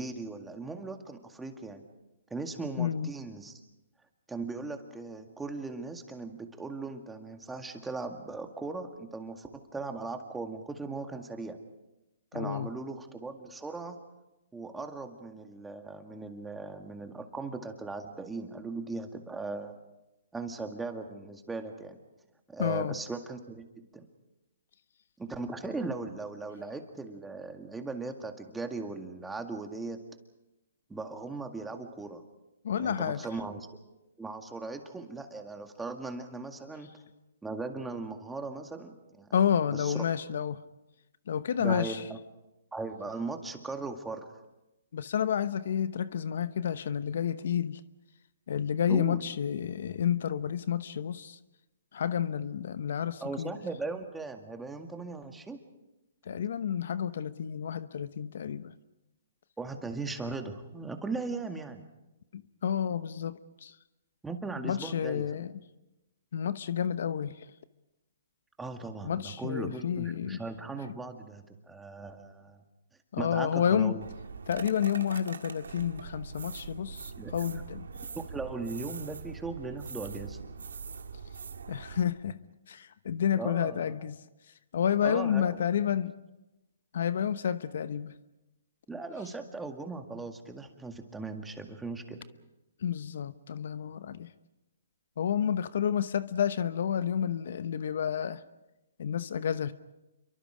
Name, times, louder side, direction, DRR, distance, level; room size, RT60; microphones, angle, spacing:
voice 1, 0.0-1.8 2.3-3.5 4.3-11.6 12.3-14.0 14.5-19.7 20.3-22.0 22.5-24.1 25.2-30.0 30.9-32.2 32.8-33.8 34.2-36.9 37.4-39.3 39.7-40.0 41.6-42.2 42.7-44.3 48.9-49.2 53.2-55.6 59.6-61.8 64.2-65.4 68.6-72.6 73.2-74.1 77.2-77.3 78.3-80.4 83.4-84.1 85.0-85.6 85.9-86.0 88.9-92.2, right 3 dB, 5° right, 5 dB, 2.0 m, -38 dB
voice 2, 2.8-3.1 12.3-12.7 22.6-22.9 32.6-33.3 39.3-40.6 41.3-42.0 44.9-47.8 48.5-51.4 51.9-53.5 56.3-58.7 62.3-63.7 64.6-65.5 66.3-67.4 69.0-70.4 73.1-74.0 74.5-77.9 81.7-82.4 82.7-84.2 84.7-86.1 86.9-88.1 92.8-94.3 95.2-98.4 99.0-99.7, left 8 dB, 65° left, 14 dB, 0.9 m, -30 dB
sound 1, 74.0-82.0, right 5 dB, 85° right, 2.0 m, -43 dB
28.0 x 23.5 x 5.1 m, 0.96 s
hypercardioid pair, 145°, 0 cm